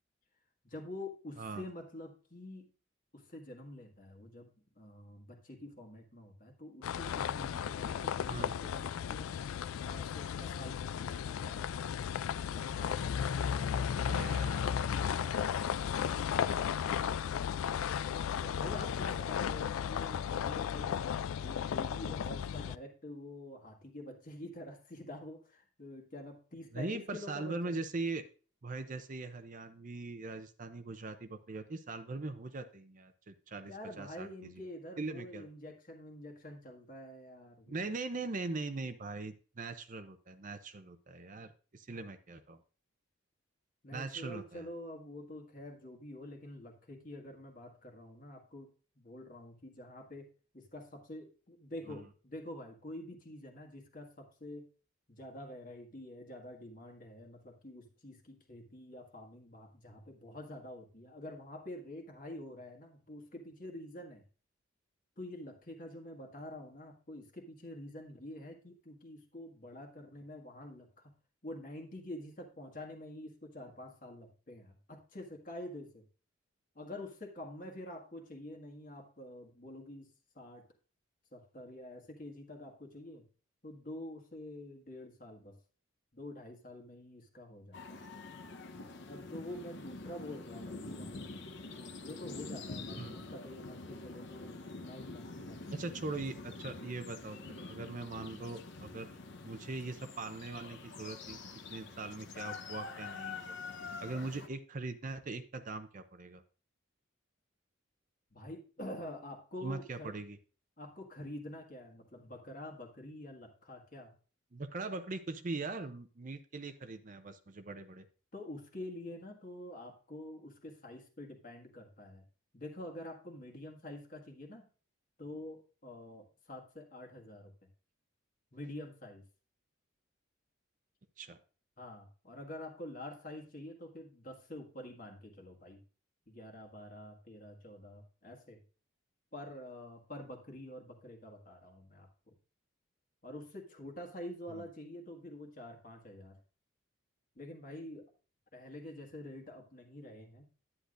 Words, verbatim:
जब वो उससे हाँ। मतलब कि उससे जन्म लेता है, वो जब अ, बच्चे की फॉर्मेट में होता है तो उससे जन्म लेता है तो उसको फिर से उसको ऐसे कसाई में भेज देते हैं और कहीं पे भाई आपको पता है कि वो जो वो बेबी होता है उसका डायरेक्ट वो हाथी के बच्चे की तरह सीधा वो अ, क्या नाम तीस नहीं, पैंतीस पर किलो का साल भर में बच्चा तो। जैसे ये भाई, जैसे ये हरियाणवी, राजस्थानी, गुजराती बकरी होती है, साल भर में हो जाते हैं यार, चालीस यार पचास भाई साठ इनके केजी इधर किले में फुल क्या। इंजेक्शन विंजेक्शन चलता है यार। नहीं नहीं नहीं नहीं नहीं नहीं भाई, नेचुरल होता है, नेचुरल होता है यार, इसीलिए मैं कह रहा हूँ, नेचुरल नेचुरल होता है। चलो अब वो तो खैर जो भी हो, लेकिन लखे की अगर मैं बात कर रहा हूँ ना आपको, बोल रहा हूँ कि जहाँ पे इसका सबसे, देखो हम्म। देखो भाई कोई भी चीज़ है ना जिसका सबसे ज़्यादा वैरायटी है, ज़्यादा डिमांड है, मतलब कि उस चीज़ की खेती या फार्मिंग जहाँ पे बहुत ज़्यादा होती है, अगर वहाँ पे रेट हाई हो रहा है ना तो उसके पीछे रीज़न है। तो ये लखे का जो मैं बता रहा हूँ ना आपको, इसके पीछे रीजन ये है कि क्योंकि इसको बड़ा करने में वहां लखा वो नाइन्टी केजी तक पहुंचाने में ही इसको चार पांच साल लगते हैं अच्छे से कायदे से। अगर उससे कम में फिर आपको चाहिए, नहीं आप अ, बोलो कि साठ सत्तर या ऐसे केजी तक आपको चाहिए, तो दो से डेढ़ साल बस, दो ढाई साल में ही इसका हो जाता है। और जो वो मैं दूसरा बोल रहा था सीजन, वो तो हो जाता है भाई, उसका तो ये मान के चलो वो नाइन मंथ्स में। अच्छा छोड़ो ये, अच्छा ये बताओ चलो, अगर मैं मान लो, अगर मुझे ये सब पालने वालने की जरूरत नहीं, कितने साल में क्या हुआ क्या नहीं हुआ, अगर मुझे एक खरीदना है तो एक का दाम क्या पड़ेगा, भाई आपको कीमत क्या खर, पड़ेगी। आपको खरीदना क्या है, मतलब बकरा बकरी या लखा क्या? बकरा बकरी कुछ भी यार, मीट के लिए खरीदना है बस मुझे, बड़े बड़े। तो उसके लिए ना तो आपको उसके साइज पे डिपेंड करता है। देखो अगर आपको मीडियम साइज का चाहिए ना तो सात से आठ हजार रुपये मीडियम साइज। अच्छा। हाँ, और अगर आपको लार्ज साइज चाहिए तो फिर दस से ऊपर ही मान के चलो भाई, ग्यारह बारह तेरह चौदह ऐसे, पर अ, पर बकरी और बकरे का बता रहा हूँ मैं आपको। और उससे छोटा साइज वाला हम्म। चाहिए तो फिर वो चार पाँच हजार। लेकिन भाई पहले के जैसे रेट अब नहीं रहे हैं।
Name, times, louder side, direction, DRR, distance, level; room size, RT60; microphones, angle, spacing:
voice 1, 0.6-2.7 3.1-9.3 9.9-12.2 12.5-15.5 18.4-21.0 21.4-27.8 33.6-37.9 43.8-50.3 50.5-54.7 55.1-64.2 65.2-71.1 71.4-76.1 76.8-80.7 81.3-83.3 83.6-85.6 86.1-88.1 89.1-91.3 92.0-95.6 108.3-110.2 110.8-114.1 118.3-122.2 122.5-124.7 125.2-127.5 128.5-129.2 131.8-135.8 136.3-138.6 139.3-142.3 143.2-146.4 147.4-148.1 148.5-150.5, left 1 dB, 40° left, 2 dB, 1.7 m, -47 dB
sound 1, 6.8-22.8, left 8 dB, 80° left, 0.3 m, -34 dB
voice 2, 14.0-14.7 26.7-28.2 28.6-34.5 35.0-35.5 37.7-42.6 43.9-44.7 51.9-52.0 93.0-93.1 95.7-99.1 99.4-101.4 101.7-103.6 104.0-106.4 109.6-110.4 114.5-118.0 131.2-131.4 144.5-144.6, right 3 dB, 40° right, 10 dB, 0.6 m, -41 dB
sound 2, 87.7-104.5, left 3 dB, 55° left, 0.9 m, -46 dB
10.5 x 9.7 x 2.5 m, 0.37 s
head